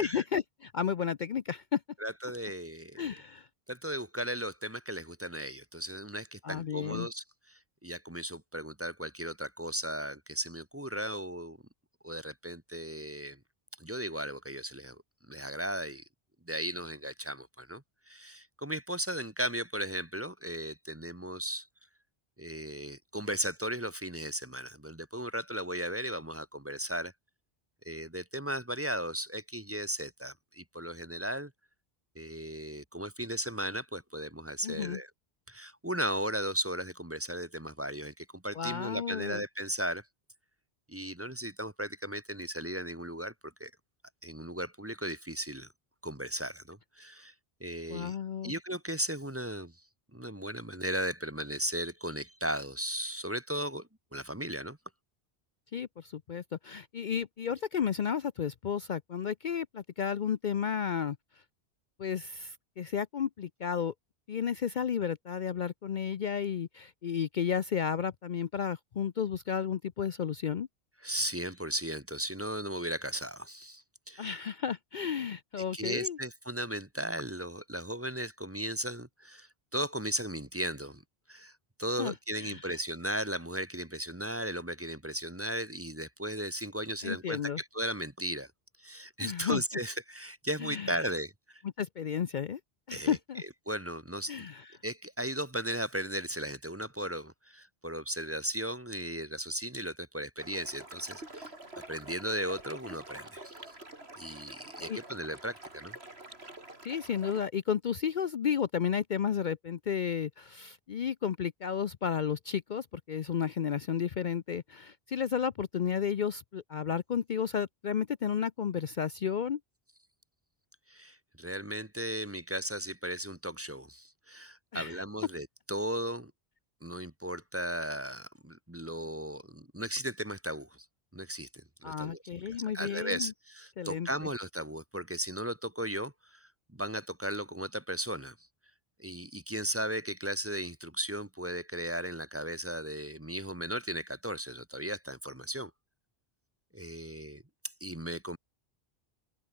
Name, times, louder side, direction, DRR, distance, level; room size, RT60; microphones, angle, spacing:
voice 1, 0.0-1.8 3.0-3.5 6.4-7.1 34.6-35.0 38.5-39.4 47.9-48.5 55.7-61.2 62.0-63.9 64.3-70.7 74.2-76.2 82.0-82.7 87.0-87.6 89.2-89.6 90.6-91.0 91.8-92.6 92.9-93.4 94.3-94.8 104.9-105.0 106.8-119.6 124.7-125.0 131.8-133.3 133.8-134.1, left 8 dB, 55° left, 0.7 m, -32 dB
voice 2, 2.0-3.0 3.7-11.6 12.0-13.4 13.8-15.0 15.3-16.0 16.5-21.7 22.4-27.1 27.8-31.5 32.1-35.1 35.5-40.0 40.9-43.7 44.2-45.7 46.0-47.3 47.6-48.2 48.4-49.7 50.1-54.8 71.0-74.4 75.7-81.0 81.3-81.5 81.8-88.5 88.8-91.6 92.9-93.2 93.7-94.5 94.8-101.5 101.9-103.7 104.1-105.9 120.9-126.3 126.8-130.8 131.1-132.2 132.7-136.1 136.7-138.3 139.0-145.7 146.7-147.4 147.8-148.4, right 1 dB, 15° right, 1.6 m, -36 dB
sound 1, 100.4-107.5, right 2 dB, 85° right, 5.3 m, -47 dB
open air
omnidirectional pair, 1.0 m